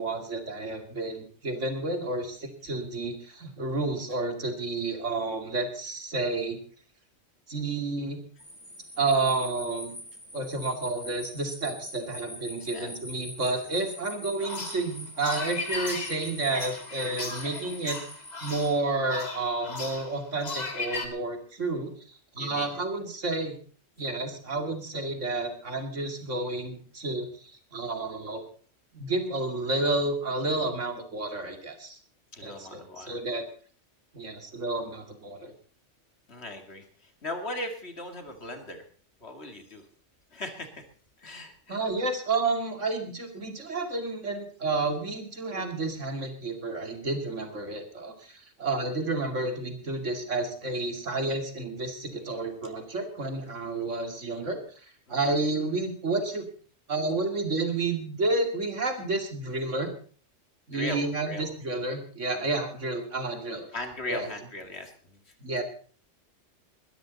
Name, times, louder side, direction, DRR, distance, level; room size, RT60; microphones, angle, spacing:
voice 1, 0.0-6.6 7.5-8.2 9.0-10.0 10.3-18.0 18.4-23.6 24.0-28.4 28.9-32.0 32.4-33.5 34.1-35.5 41.7-56.4 56.9-59.9 60.7-63.7 64.1-64.3 65.4-65.6, right 2 dB, 90° right, 5 dB, 2.8 m, -30 dB
sound 1, 8.4-18.7, left 1 dB, 80° left, 7.7 m, -43 dB
sound 2, 14.4-21.1, left 3 dB, 35° left, 2.1 m, -36 dB
voice 2, 22.4-22.7 32.3-33.2 36.3-38.8 39.2-39.8 40.3-40.8 41.2-41.8 53.8-53.9 55.1-55.3 60.7-61.5 62.3-62.5 63.7-65.3, left 2 dB, 60° left, 5 dB, 2.5 m, -38 dB
21.0 x 13.0 x 4.1 m, 0.42 s
omnidirectional pair, 1.2 m